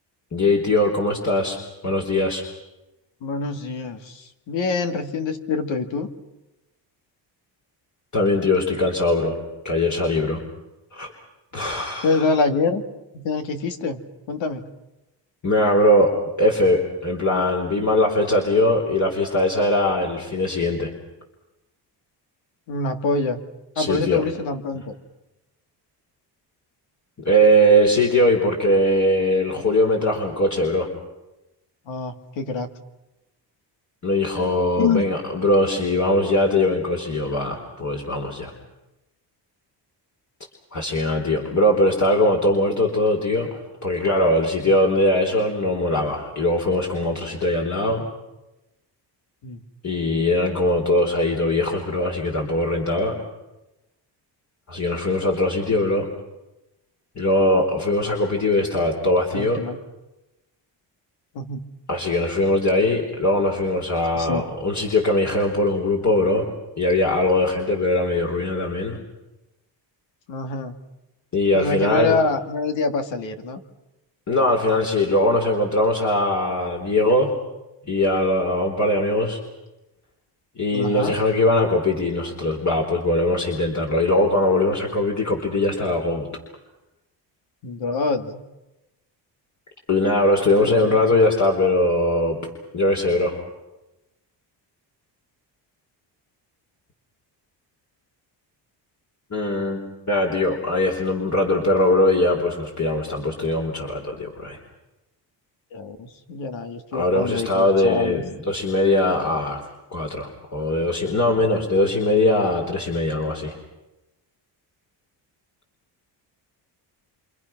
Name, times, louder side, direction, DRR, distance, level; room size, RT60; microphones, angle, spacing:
voice 1, 0.3-1.6 1.8-2.4 8.1-9.4 9.6-10.4 10.9-11.1 11.5-12.2 15.4-20.9 23.8-24.2 27.2-30.9 34.0-38.5 40.7-48.1 49.8-53.1 54.7-56.1 57.2-59.6 61.9-66.5 66.8-69.0 71.3-72.2 74.3-77.3 77.8-79.4 80.6-86.3 89.9-92.4 92.7-93.4 99.3-99.8 100.1-104.6 106.9-109.6 109.9-113.5, left 1 dB, 40° left, 1 dB, 4.3 m, -21 dB
voice 2, 3.2-6.1 12.0-12.8 13.1-14.0 14.3-14.6 22.7-23.4 23.8-24.9 31.9-32.7 34.8-35.0 44.7-44.8 49.4-49.6 59.3-59.8 61.3-61.6 64.1-64.4 70.3-70.8 71.5-73.6 80.7-81.1 87.6-88.4 90.6-91.0 105.7-108.2, left 4 dB, 80° left, 7 dB, 2.4 m, -25 dB
28.5 x 27.0 x 6.1 m, 0.98 s
cardioid pair, 90°, 44 cm